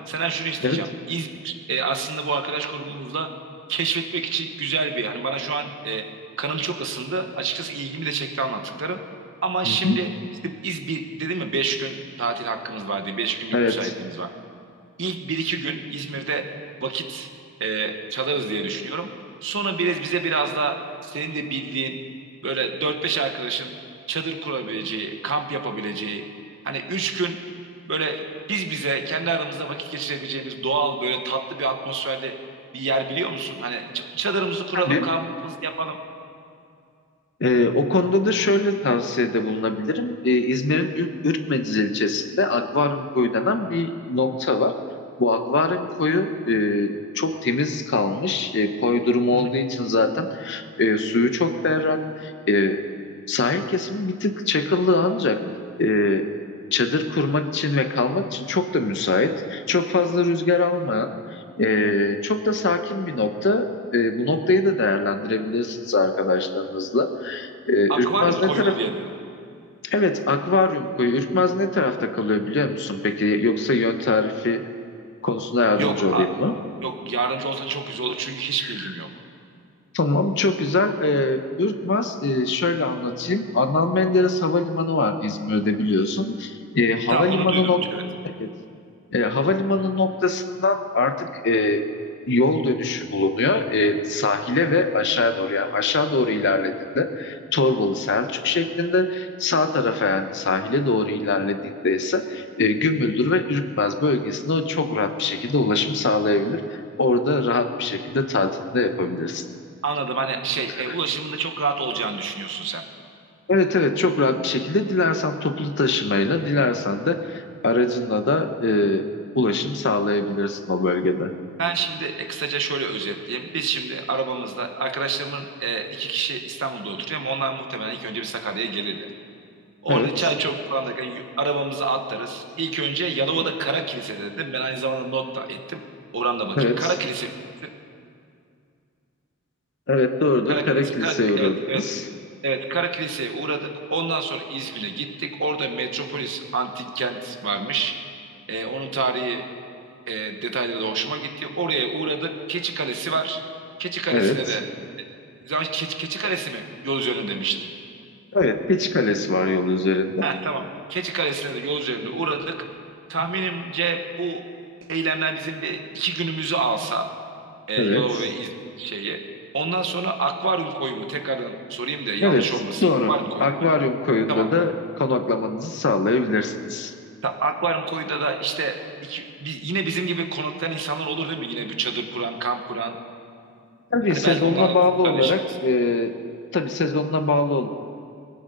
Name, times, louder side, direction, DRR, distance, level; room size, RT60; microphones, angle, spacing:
voice 1, 0.1-3.3 3.7-6.0 6.4-9.0 9.4-10.1 10.4-14.3 15.0-16.4 16.8-17.3 17.6-19.1 19.4-20.8 21.0-22.0 22.4-23.7 24.1-26.2 26.6-27.4 27.9-28.2 28.5-32.3 32.7-36.0 49.3-49.5 67.9-69.1 75.8-76.3 76.8-79.1 87.1-88.0 109.8-112.8 121.6-129.1 129.8-135.8 136.1-137.3 140.5-140.6 141.0-141.8 142.4-147.9 148.5-149.4 150.1-153.4 153.8-154.7 155.4-157.7 160.2-162.5 163.1-164.4 164.9-167.1 167.7-168.5 168.8-169.2 169.5-173.7 174.3-174.5 177.2-183.0 184.1-184.7 185.0-185.4, right 4 dB, 65° right, 6 dB, 1.3 m, -27 dB
voice 2, 9.6-10.0 13.5-13.9 34.7-35.0 37.4-44.8 45.2-52.8 53.3-55.4 55.8-56.3 56.7-68.8 69.8-74.6 75.2-76.5 79.9-87.8 88.4-88.5 89.1-91.8 92.3-101.6 101.8-109.4 110.9-111.0 113.5-119.0 119.3-121.3 129.9-130.1 136.6-136.9 139.9-142.0 154.1-154.4 158.3-160.2 167.8-168.0 172.2-172.5 172.8-173.1 173.4-176.9 183.9-186.1 186.5-187.7, left 3 dB, 60° left, 9 dB, 0.8 m, -22 dB
21.5 x 16.5 x 3.9 m, 2.3 s
head